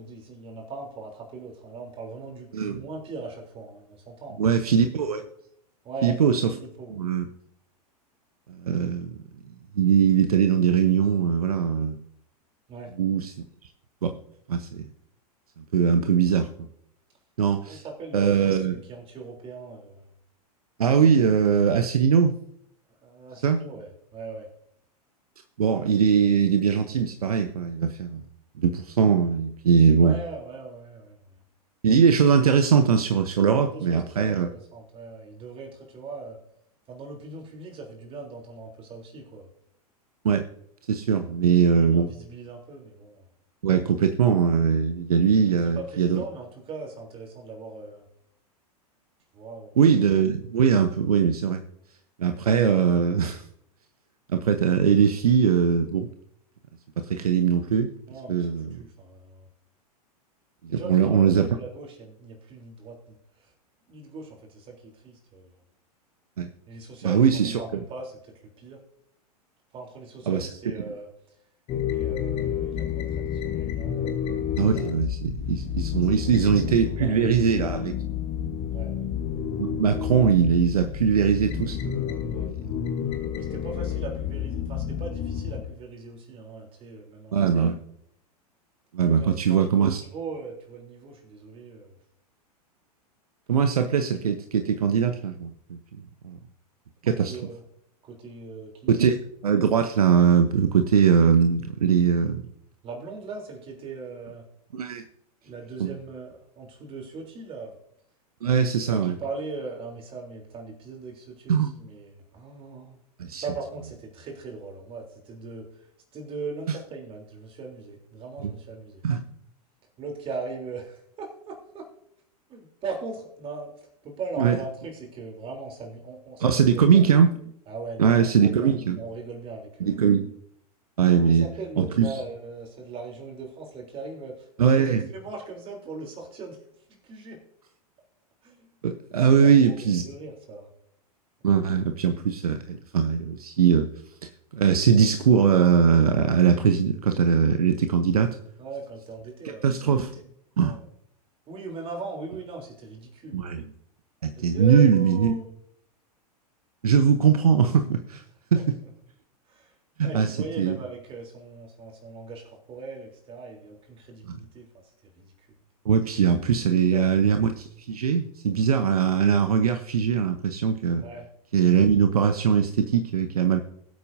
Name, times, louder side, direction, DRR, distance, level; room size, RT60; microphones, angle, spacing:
voice 1, 0.0-4.7 5.8-6.2 6.5-6.9 12.7-12.9 17.7-20.1 23.0-24.5 30.0-31.4 33.5-36.4 36.9-39.5 41.7-43.3 45.4-48.1 49.3-49.9 58.1-59.5 60.7-63.5 63.9-65.6 66.7-67.3 67.6-68.8 69.7-71.1 71.9-74.4 76.0-76.2 76.8-77.7 78.7-79.1 82.3-82.5 83.3-87.7 89.0-92.0 97.1-97.6 98.0-98.9 102.8-104.5 105.4-107.7 108.4-108.6 108.9-113.0 113.4-115.7 116.1-119.0 120.0-121.9 122.5-127.0 127.7-129.9 131.1-136.6 137.0-137.4 138.4-138.7 139.2-139.8 140.0-140.7 148.6-149.7 150.6-150.8 151.5-153.5 154.4-155.5 158.5-158.6 159.5-159.7 160.0-165.5 166.9-167.1 171.0-171.3 173.5-173.6, right 4 dB, 25° right, 1 dB, 3.5 m, -39 dB
voice 2, 4.4-5.2 6.0-6.5 6.9-7.3 8.5-9.1 9.8-12.0 13.0-13.3 14.0-14.2 14.5-14.8 15.6-16.7 17.4-17.8 18.1-18.7 20.8-22.4 23.4-23.6 25.6-28.2 28.6-30.2 31.8-34.5 40.2-40.5 40.9-42.1 43.6-46.2 49.8-51.6 52.2-53.4 54.3-56.1 57.0-57.9 58.3-58.8 60.6-61.5 66.4-66.5 67.0-67.6 70.3-70.5 74.6-77.9 79.6-82.0 87.3-87.8 88.9-90.0 93.5-95.8 96.2-96.4 97.0-97.3 98.9-99.1 99.4-102.4 104.7-105.0 105.8-105.9 108.4-109.1 111.5-111.7 113.2-113.4 119.0-119.2 124.4-124.6 126.4-127.3 128.0-129.0 129.8-130.3 131.0-131.5 131.8-132.1 134.6-135.1 138.8-140.0 141.4-143.9 144.2-148.4 149.4-150.1 150.6-150.8 153.3-153.6 154.2-155.3 156.8-158.2 158.5-158.8 160.0-160.8 164.2-164.4 165.8-171.0 171.5-173.6, right 7 dB, 65° right, 8 dB, 0.9 m, -21 dB
sound 1, 71.7-85.6, left 8 dB, 30° left, 1.2 m, -30 dB
21.0 x 8.3 x 2.7 m, 0.71 s
figure-of-eight pair, 95°, 20 cm